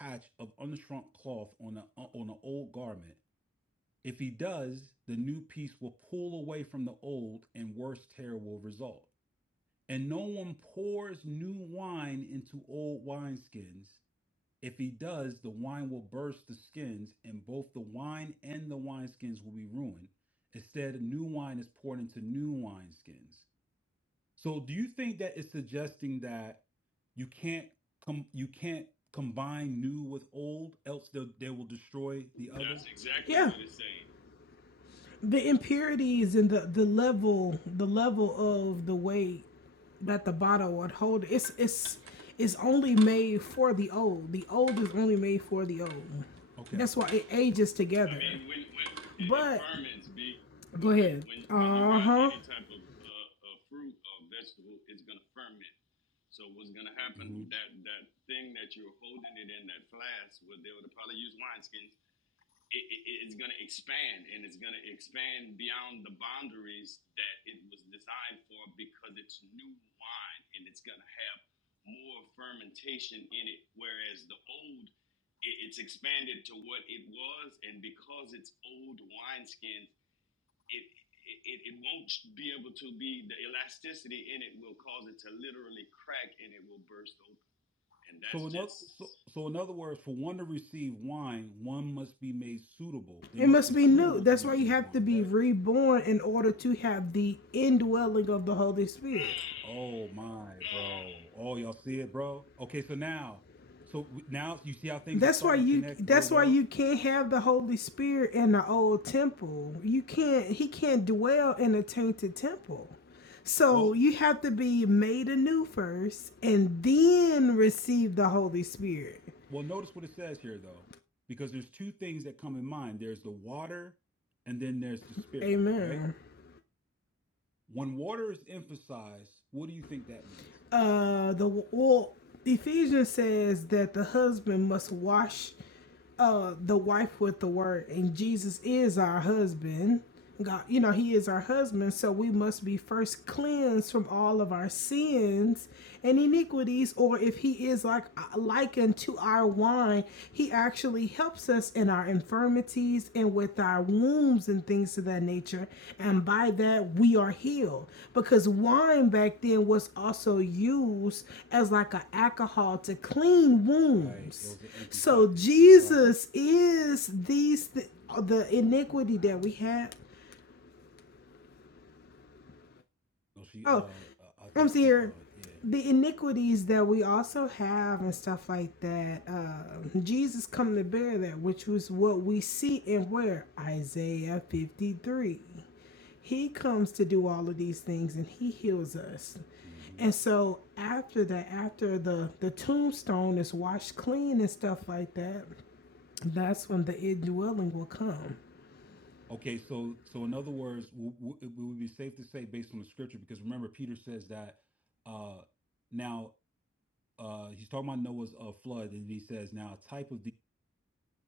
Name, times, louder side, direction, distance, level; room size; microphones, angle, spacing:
voice 1, 0.0-3.1 4.0-9.0 9.9-14.0 14.6-20.1 20.5-23.4 24.4-26.6 27.2-27.7 28.1-28.9 29.1-32.8 46.6-46.9 57.2-57.5 88.2-95.3 99.6-103.4 103.9-106.5 113.7-113.9 119.5-120.9 121.3-123.9 124.5-126.0 127.7-130.6 164.0-165.2 165.8-165.9 173.4-174.9 175.4-175.6 189.6-190.1 199.3-204.5 205.1-205.5 205.9-206.3 207.2-210.3, equal, 5° right, 0.6 m, -41 dB
voice 2, 32.5-34.0 48.1-50.4 50.7-55.7 56.3-61.9 62.7-71.4 71.9-74.9 75.4-79.9 80.7-80.8 81.2-87.1 88.0-88.6 99.1-99.9 100.2-101.2, left 8 dB, 70° left, 1.2 m, -43 dB
voice 3, 34.9-39.4 40.0-46.4 46.7-48.4 49.2-49.9 50.7-52.4 53.0-53.1 93.4-99.3 105.1-119.2 125.4-126.1 130.5-132.1 132.4-135.9 136.2-140.0 140.4-170.6 171.8-171.9 172.5-172.6 173.6-174.1 174.5-195.5 196.2-198.4 198.7-199.1, left 3 dB, 45° left, 0.6 m, -28 dB
sound 1, 40.4-49.4, right 5 dB, 80° right, 1.7 m, -50 dB
18.5 x 8.7 x 2.3 m
head